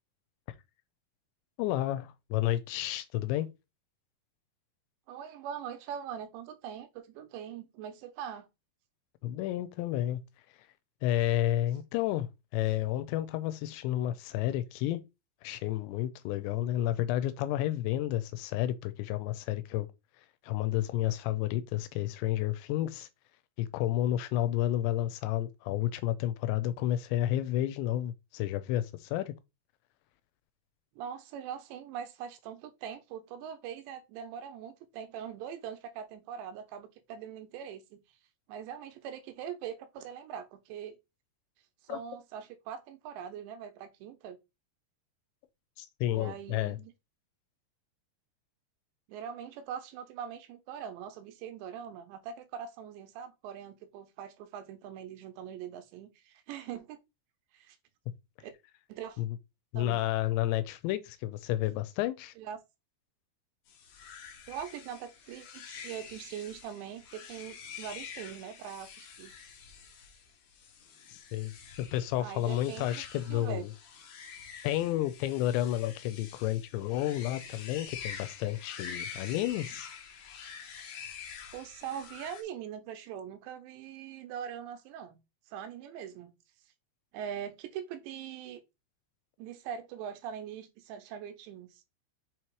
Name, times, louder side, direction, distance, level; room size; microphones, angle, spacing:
voice 1, 1.6-3.5 9.2-10.2 10.5-10.7 11.0-15.0 15.4-19.9 20.2-23.1 23.6-29.3 41.9-42.0 45.8-46.8 59.2-59.4 59.7-62.3 71.1-73.7 74.6-79.9, left 13 dB, 90° left, 2.8 m, -31 dB
voice 2, 5.1-8.5 31.0-38.0 38.5-41.0 41.8-44.4 46.1-46.9 49.1-57.0 57.5-57.8 58.4-58.5 58.9-59.2 59.7-60.0 62.4-62.6 64.5-69.3 72.2-73.0 73.3-73.7 81.5-85.2 85.5-86.3 87.1-88.6 89.4-91.8, right 8 dB, 85° right, 3.2 m, -42 dB
sound 1, 63.7-82.4, left 6 dB, 60° left, 2.2 m, -47 dB
6.9 x 3.0 x 4.7 m
omnidirectional pair, 5.0 m